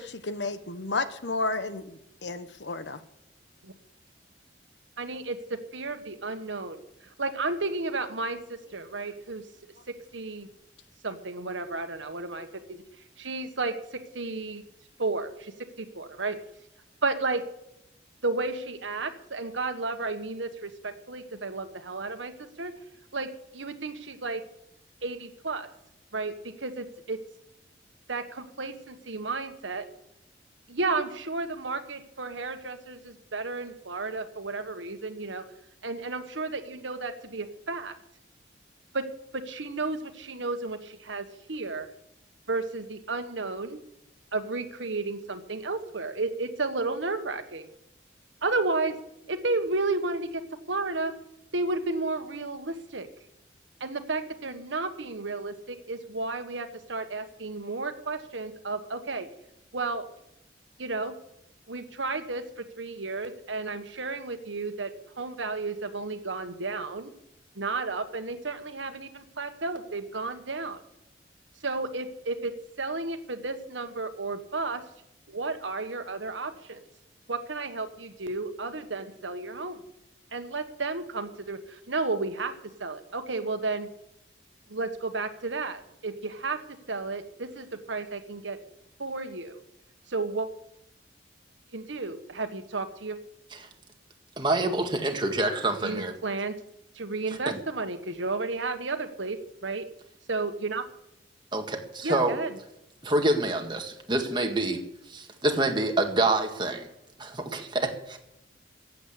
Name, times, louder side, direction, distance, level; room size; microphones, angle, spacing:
voice 1, 0.0-3.0, left 3 dB, 70° left, 1.1 m, -32 dB
voice 2, 5.0-5.4 5.7-9.4 9.9-10.5 11.0-12.8 13.2-14.6 15.0-15.5 15.8-16.4 17.0-17.4 18.2-22.7 23.1-23.3 23.5-24.4 25.0-25.7 26.1-27.2 28.1-29.8 30.7-35.4 35.8-37.9 38.9-39.0 39.4-41.9 42.5-43.8 44.3-47.7 48.4-48.9 49.3-50.4 50.7-51.1 51.5-53.1 53.8-59.3 59.7-60.0 60.8-61.1 61.7-64.9 65.2-67.1 67.5-70.8 71.6-72.5 72.8-74.8 75.3-76.8 77.3-79.8 80.3-82.5 82.8-83.9 84.7-86.6 86.9-88.6 89.0-89.6 90.1-90.5 91.7-93.2 95.8-96.5 96.9-99.8 100.3-100.8 102.0-102.6, right 3 dB, 85° right, 1.4 m, -32 dB
voice 3, 94.4-96.1 97.5-97.6 101.5-102.4 103.0-104.8 105.1-106.9 107.2-108.2, right 2 dB, 25° right, 1.8 m, -27 dB
14.5 x 8.5 x 8.4 m
head